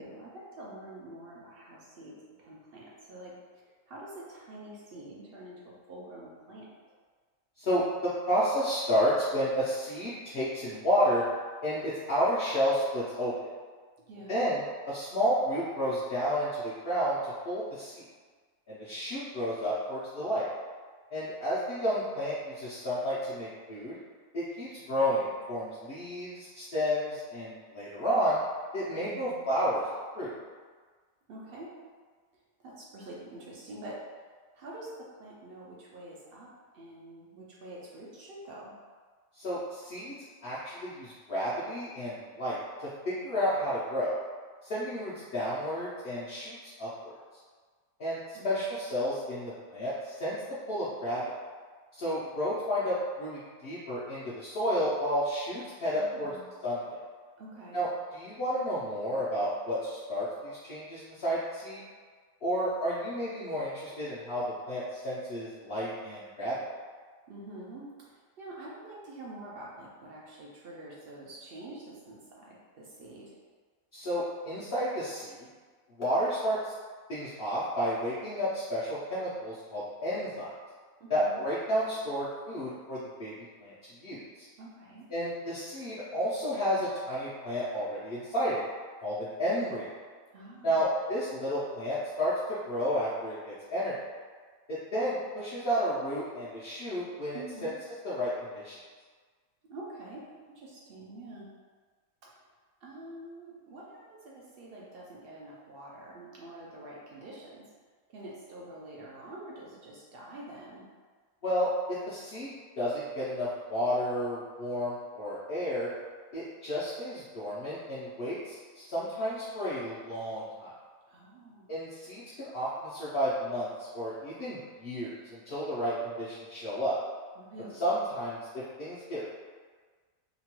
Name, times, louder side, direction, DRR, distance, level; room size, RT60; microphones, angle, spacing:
voice 1, 0.0-6.7 14.1-14.4 28.9-29.5 31.3-31.7 32.6-34.0 34.5-36.5 36.7-38.7 48.3-48.6 55.9-56.5 57.4-57.8 67.3-67.9 68.4-73.3 81.0-81.5 84.6-85.1 90.3-90.9 97.3-97.8 99.6-101.5 102.2-102.3 102.8-107.6 108.1-110.9 121.1-121.7 127.4-127.8, right 1 dB, 65° right, -5 dB, 0.6 m, -46 dB
voice 2, 7.6-11.2 11.6-13.3 14.3-18.0 18.7-20.5 21.1-24.0 24.3-28.4 28.7-29.9 30.1-30.3 39.4-40.1 40.4-44.1 44.6-47.1 48.0-50.4 50.7-51.2 51.9-56.3 56.6-57.0 57.7-61.8 62.4-66.6 73.9-75.5 76.0-76.7 77.1-80.5 81.1-83.3 83.6-83.7 84.0-84.5 85.1-88.6 89.0-90.0 90.6-93.9 94.7-98.7 111.4-112.5 112.8-115.9 116.3-120.7 121.7-127.0 127.7-129.4, equal, 55° left, -10 dB, 0.7 m, -31 dB
2.9 x 2.2 x 2.9 m, 1.5 s
omnidirectional pair, 1.5 m